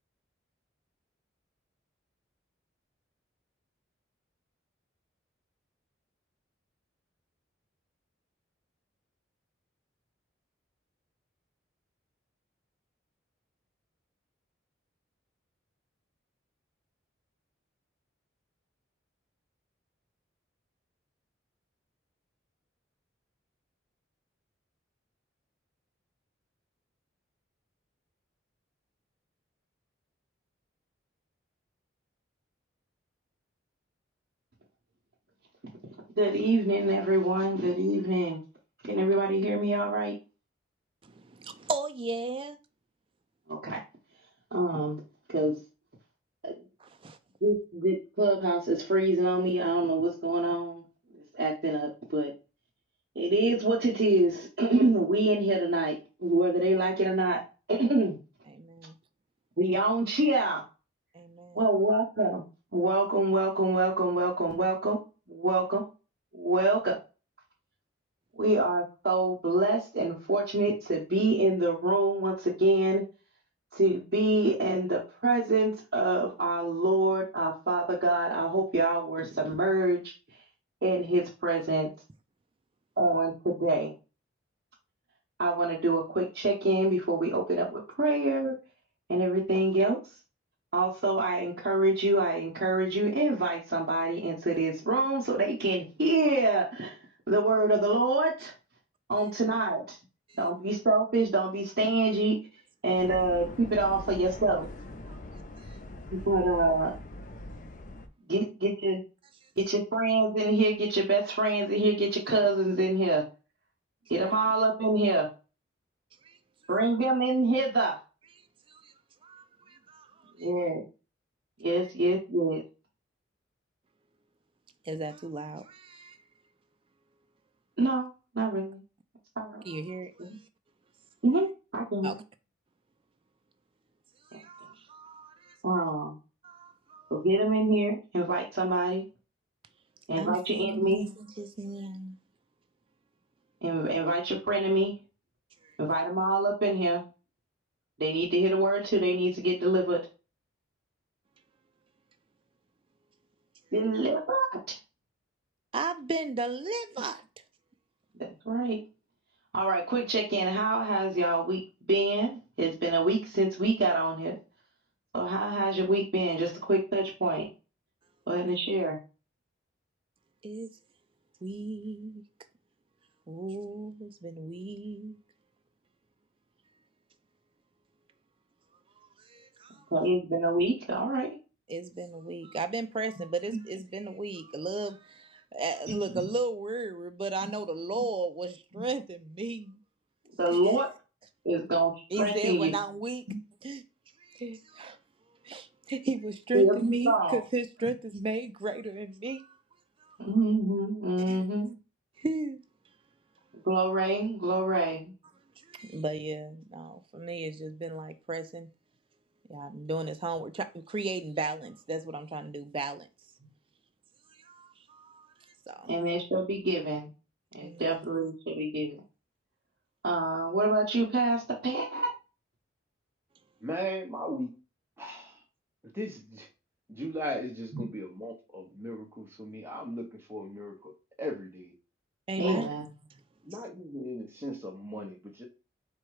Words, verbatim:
Good evening, everyone. Good evening. Can everybody hear me all right? Oh, yeah. Okay. Um, because this, this clubhouse is freezing on me. I don't know what's going on. It's acting up, but it is what it is. We in here tonight, whether they like it or not. Amen. We on cheer. Amen. Well, welcome. Welcome, welcome, welcome, welcome, welcome, welcome, welcome. We are so blessed and fortunate to be in the room once again, to be in the presence of our Lord, our Father God. I hope y'all were submerged in his presence on today. I want to do a quick check-in before we open up with prayer and everything else. Also, I encourage you, I encourage you, invite somebody into this room so they can hear the word of the Lord on tonight. Don't be selfish, don't be stingy, and uh, keep it all for yourself. But uh, get get your get your friends in here, get your best friends in here, get your cousins in here, get them all up in here, bring them in hither. Yes, yes, yes, yes. Is that too loud? No, not really. It's all right. Can you hear it? Mm-hmm. I can hear it. Okay. Um, so get them in here. Invite somebody. Invite your enemy. Inv- invite your frenemy. Invite them all up in here. They need to hear the word too. They need to get delivered. Delivered. I've been delivered. That's right. All right, quick check-in. How has y'all week been? It's been a week since we got on here. So how has your week been? Just a quick touch point. Go ahead and share. It's weak. Oh, it's been weak. Okay, it's been a week. All right. It's been a week. I've been pressing, but it's it's been a week. A little, uh, look, a little weary, but I know the Lord will strengthen me. The Lord is going to strengthen you. He said when I'm weak, he will strengthen me because his strength is made greater in me. Mm-hmm, mm-hmm. Glory, glory. But yeah, no, for me, it's just been like pressing. Yeah, I'm doing this homework, try, creating balance. That's what I'm trying to do, balance. So, and it shall be given. It Amen. Definitely shall be given. Uh, what about you, Pastor Pat? Man, my week. This July is just gonna be a month of miracles for me. I'm looking for a miracle every day. Amen. Um, not even in the sense of money, but just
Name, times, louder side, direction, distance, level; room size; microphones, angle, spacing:
voice 1, 36.2-38.4 38.8-40.1 43.5-43.8 44.5-45.0 45.3-45.5 46.4-46.5 47.4-50.8 51.3-52.3 53.2-57.4 57.7-58.2 59.6-60.6 61.5-62.5 62.7-65.0 65.3-65.8 66.3-66.9 68.4-73.0 73.7-80.0 80.8-81.9 83.0-83.9 85.4-88.6 89.1-90.0 90.7-96.9 97.3-98.5 99.1-100.0 100.4-102.4 102.8-104.7 106.1-106.9 108.3-109.0 109.6-113.2 114.1-115.3 116.7-118.0 120.4-120.8 121.6-122.6 127.8-128.8 129.4-129.6 131.2-131.5 131.7-132.2 135.6-136.2 137.1-139.0 140.1-141.0 143.6-144.9 145.8-147.0 148.0-150.0 153.7-154.5 158.4-158.8 159.5-161.6 161.9-164.4 165.1-167.4 168.3-169.0 179.9-181.3 186.2-186.3 190.4-190.9 191.4-192.7 193.3-193.4 196.5-197.4 200.2-201.7 203.6-205.1 215.9-217.1 217.5-219.0 220.0-222.1 227.7-227.8 232.4-232.8, right 2 dB, 55° right, 0.9 m, -26 dB
voice 2, 41.0-42.6 46.8-47.2 58.5-59.0 61.1-61.6 100.3-100.4 105.1-105.2 105.6-105.8 116.2-116.4 118.7-118.9 119.2-120.5 121.8-121.9 124.8-126.2 129.6-130.1 132.0-132.2 134.3-135.6 136.4-137.1 138.7-138.8 140.2-142.2 145.6-145.8 155.7-157.2 170.4-170.7 171.4-172.2 173.3-175.2 179.0-179.9 181.7-189.8 190.5-190.8 192.1-193.2 193.6-193.8 194.2-195.0 195.4-199.6 200.0-200.2 201.3-201.4 202.2-202.6 205.6-208.7 209.5-213.1 214.3-215.3 215.7-215.9 217.6-218.1 232.3-232.7 233.1-233.2, right 3 dB, 25° right, 0.4 m, -35 dB
sound 1, 103.0-108.1, left 1 dB, 40° left, 0.5 m, -42 dB
voice 3, 223.6-224.5 225.0-225.4 225.8-226.5 226.9-230.9 231.2-231.7 232.4-232.7 233.4-235.5, equal, 10° right, 0.8 m, -38 dB
4.4 x 2.3 x 4.7 m
head